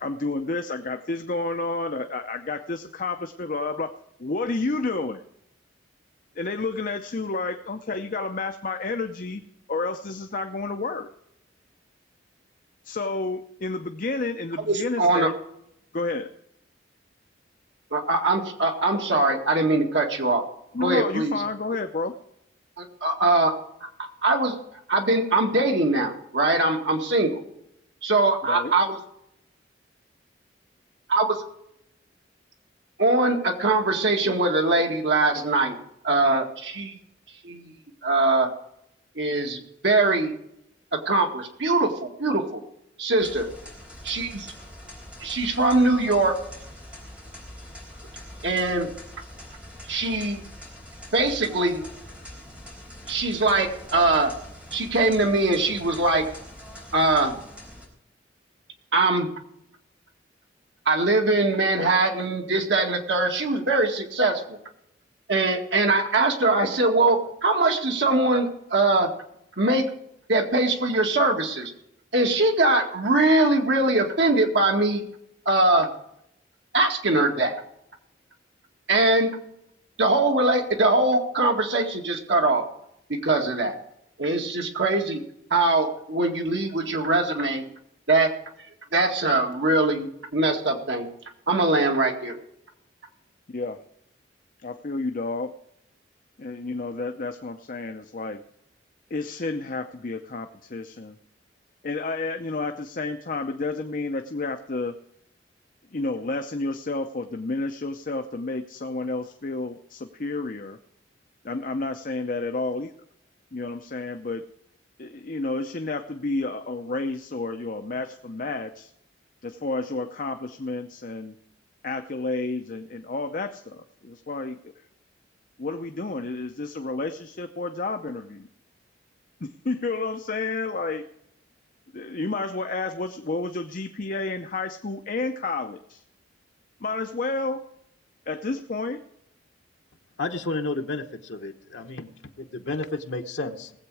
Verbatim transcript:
I'm doing this. I got this going on. I, I got this accomplishment, blah, blah, blah. What are you doing? And they looking at you like, okay, you got to match my energy or else this is not going to work. So in the beginning, in the beginning, stage, go ahead. I, I'm I'm sorry. I didn't mean to cut you off. Go no, ahead, no, please. You're fine. Go ahead, bro. Uh, uh, I was. I've been. I'm dating now, right? I'm. I'm single. So right. I, I was. I was on a conversation with a lady last night. Uh, she she uh, is very accomplished, beautiful, beautiful sister. She's she's from New York, and she basically she's like uh, she came to me and she was like, uh, I'm. I live in Manhattan, this, that, and the third. She was very successful. And, and I asked her, I said, well, how much does someone uh, make that pays for your services? And she got really, really offended by me uh, asking her that. And the whole, relate, the whole conversation just cut off because of that. And it's just crazy how when you leave with your resume, that that's a really messed up thing. I'm gonna land right here. Yeah, I feel you, dog. And you know that that's what I'm saying. It's like it shouldn't have to be a competition. And I, you know, at the same time, it doesn't mean that you have to, you know, lessen yourself or diminish yourself to make someone else feel superior. I'm, I'm not saying that at all either. You know what I'm saying? But you know, it shouldn't have to be a, a race or you know a match for match as far as your accomplishments and accolades and, and all that stuff. It's like, what are we doing? Is this a relationship or a job interview? You know what I'm saying? Like, you might as well ask what what was your G P A in high school and college? Might as well at this point. I just want to know the benefits of it. I mean, if the benefits make sense.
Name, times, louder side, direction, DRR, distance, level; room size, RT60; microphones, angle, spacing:
voice 1, 0.0-5.2 6.4-9.4 9.7-11.1 12.8-15.4 15.9-16.3 20.7-22.1 28.4-28.7 93.5-93.8 94.6-95.5 96.4-98.4 99.1-101.2 101.8-105.0 105.9-110.8 111.4-112.9 113.5-114.4 115.0-118.9 119.4-121.4 121.8-124.6 125.6-128.5 129.4-131.0 131.9-136.0 136.8-137.6 138.3-139.0, left 3 dB, 45° left, 6 dB, 0.7 m, -30 dB
voice 2, 14.7-15.3 17.9-20.4 20.8-21.4 22.8-23.5 23.8-24.6 24.9-27.4 28.0-29.0 31.1-31.4 33.0-35.8 36.0-37.0 37.4-37.6 38.0-38.5 39.2-40.3 41.1-42.6 43.0-43.5 44.0-44.5 45.2-46.4 48.4-48.9 49.9-50.4 51.1-51.8 53.1-54.3 54.7-56.3 56.9-57.3 58.9-59.3 60.9-64.6 65.3-69.1 69.6-69.8 70.3-71.7 72.1-75.0 75.5-75.9 76.7-77.6 78.9-79.3 80.0-82.6 83.1-83.8 84.2-85.2 85.5-87.6 88.1-88.3 88.9-91.1 91.5-92.4, right 2 dB, 70° right, 2 dB, 2.1 m, -22 dB
sound 1, 43.2-57.9, left 1 dB, 5° right, 3.9 m, -43 dB
voice 3, 140.2-143.7, left 3 dB, 80° left, 5 dB, 1.1 m, -31 dB
19.5 x 8.1 x 4.8 m, 0.77 s
head